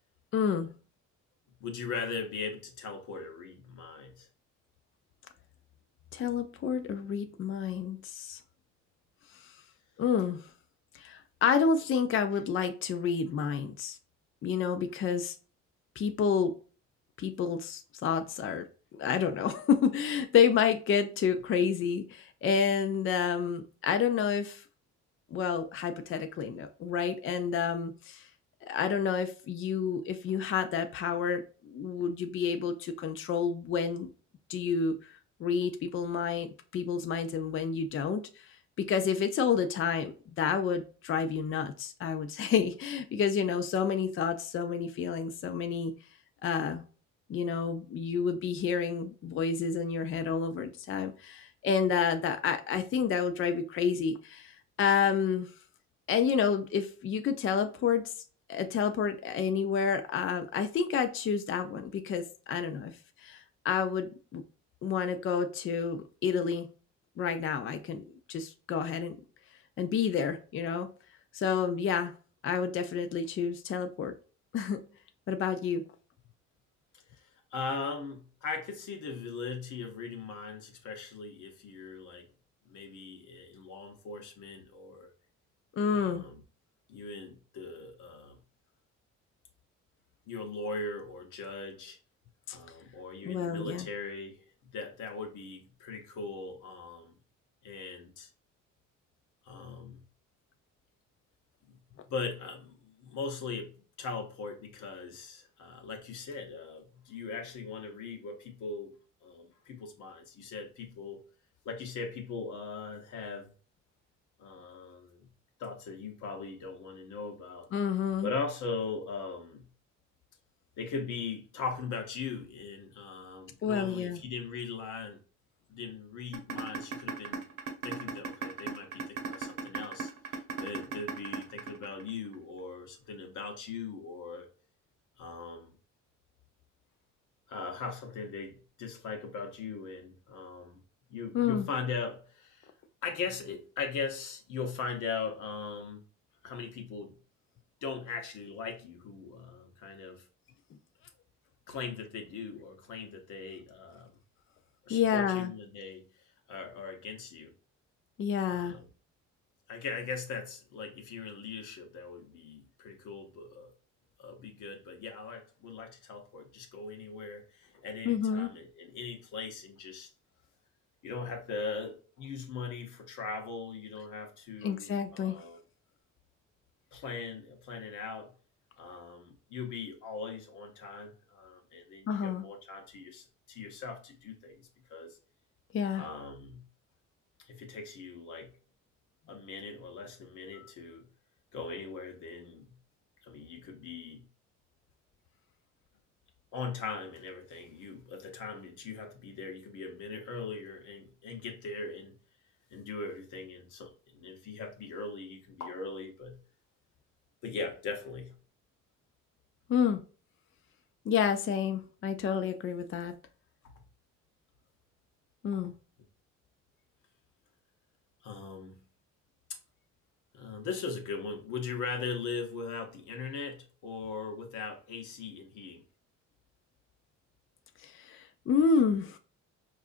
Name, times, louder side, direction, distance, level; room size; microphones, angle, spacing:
voice 1, 0.3-0.7 6.1-8.4 10.0-10.4 10.9-14.0 14.4-15.3 16.0-16.6 17.2-18.7 18.9-24.6 25.3-28.2 28.6-34.1 34.5-35.1 35.4-38.4 38.8-46.0 46.4-46.8 47.3-55.5 56.1-58.1 58.5-63.0 63.2-64.4 64.8-66.7 67.2-69.2 69.8-70.9 71.3-72.1 72.4-74.1 74.5-74.8 75.3-75.8 85.8-86.2 92.5-92.6 93.3-93.9 117.7-118.3 123.6-124.2 141.3-141.7 154.9-155.5 158.2-158.8 168.1-168.5 174.6-175.4 182.1-182.4 185.7-186.0 209.7-210.0 211.1-213.1 215.4-215.7 227.8-229.2, left 7 dB, 45° left, 0.4 m, -29 dB
voice 2, 1.6-4.3 77.1-82.3 82.6-85.1 85.9-86.4 86.9-88.4 90.3-92.0 92.5-97.2 97.6-98.3 99.4-100.0 101.7-101.8 102.1-108.9 109.2-111.2 111.6-113.5 114.4-115.3 115.6-117.7 118.2-119.7 120.8-125.2 125.7-127.5 127.8-130.1 130.6-134.5 135.2-135.7 137.5-140.8 141.1-142.7 143.0-146.0 146.4-147.2 147.8-150.2 151.7-154.1 154.8-156.1 156.5-157.5 158.5-158.8 159.7-163.7 164.2-170.1 171.0-175.6 176.9-178.3 178.8-185.2 185.9-186.6 187.5-188.5 189.3-191.1 191.5-192.8 193.2-194.3 196.5-202.2 202.7-206.4 207.4-208.4 213.8-213.9 218.2-218.8 220.3-225.8, left 5 dB, 85° left, 0.9 m, -40 dB
sound 1, 126.3-132.3, right 6 dB, 85° right, 0.9 m, -36 dB
4.6 x 2.5 x 2.5 m
cardioid pair, 90°, 30 cm